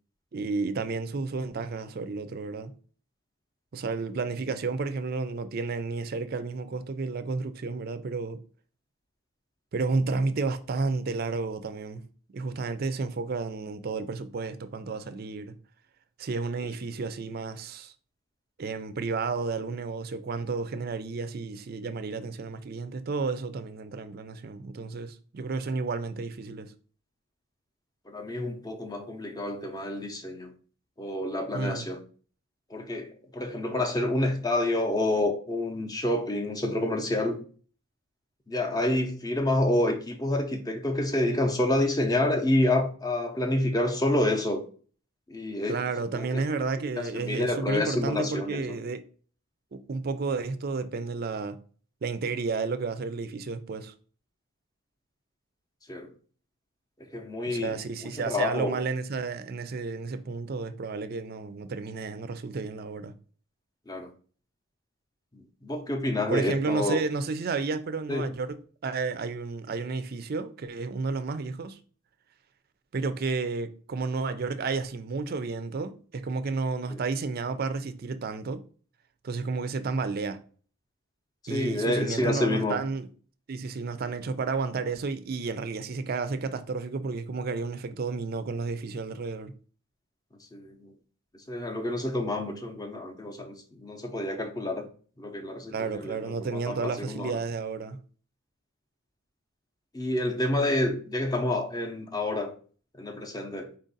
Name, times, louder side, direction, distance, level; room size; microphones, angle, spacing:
voice 1, 0.3-2.7 3.7-8.4 9.7-12.0 12.3-15.5 16.2-17.9 18.6-26.7 31.5-31.9 45.7-49.0 49.7-51.6 52.0-53.9 57.5-63.1 66.3-68.6 68.8-71.8 72.9-78.6 79.2-80.4 81.5-83.1 83.5-89.5 95.7-98.0, right 4 dB, 45° right, 0.4 m, -31 dB
voice 2, 28.1-30.5 31.0-32.0 32.7-37.4 38.5-44.6 45.3-45.8 46.1-46.4 47.0-48.8 55.9-56.1 57.0-57.7 58.3-58.8 63.9-64.1 65.3-67.0 68.1-68.3 76.9-77.0 81.5-82.8 90.5-90.9 91.5-94.9 95.2-97.4 99.9-102.5 103.0-103.7, left 1 dB, 15° left, 0.6 m, -28 dB
4.4 x 2.5 x 3.9 m
head